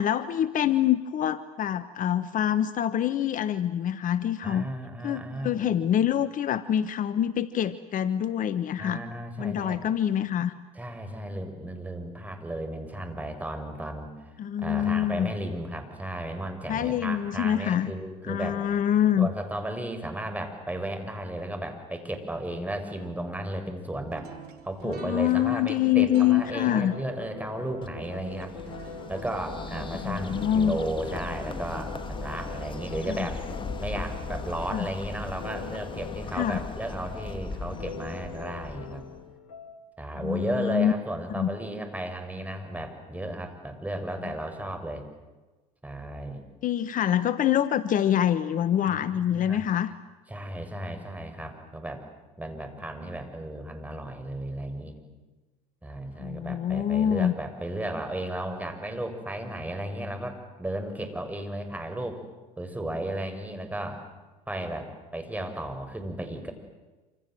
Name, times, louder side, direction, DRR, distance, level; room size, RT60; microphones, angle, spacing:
voice 1, 0.0-4.7 5.0-9.0 9.4-10.5 14.4-15.3 16.7-17.9 18.2-19.3 24.8-26.9 30.0-30.8 33.1-33.2 34.7-34.9 36.3-36.6 40.2-40.9 41.4-41.5 44.2-44.3 46.6-49.9 56.2-57.3, left 10 dB, 45° left, 14 dB, 1.3 m, -25 dB
voice 2, 4.4-6.0 8.8-9.8 10.7-14.1 14.6-18.6 19.2-24.3 24.6-33.5 33.8-39.0 40.0-45.0 45.8-46.4 48.8-49.6 50.3-52.0 52.4-54.9 55.8-62.2 62.6-64.0 64.5-66.5, right 1 dB, 10° right, 5 dB, 6.7 m, -34 dB
sound 1, 24.1-35.2, right 9 dB, 55° right, 3.5 m, -49 dB
sound 2, 26.2-39.8, left 6 dB, 75° left, 3.8 m, -42 dB
Bird, 27.8-39.2, left 3 dB, 25° left, 2.7 m, -38 dB
27.5 x 27.5 x 7.8 m, 1.2 s
hypercardioid pair, 80°, 19 cm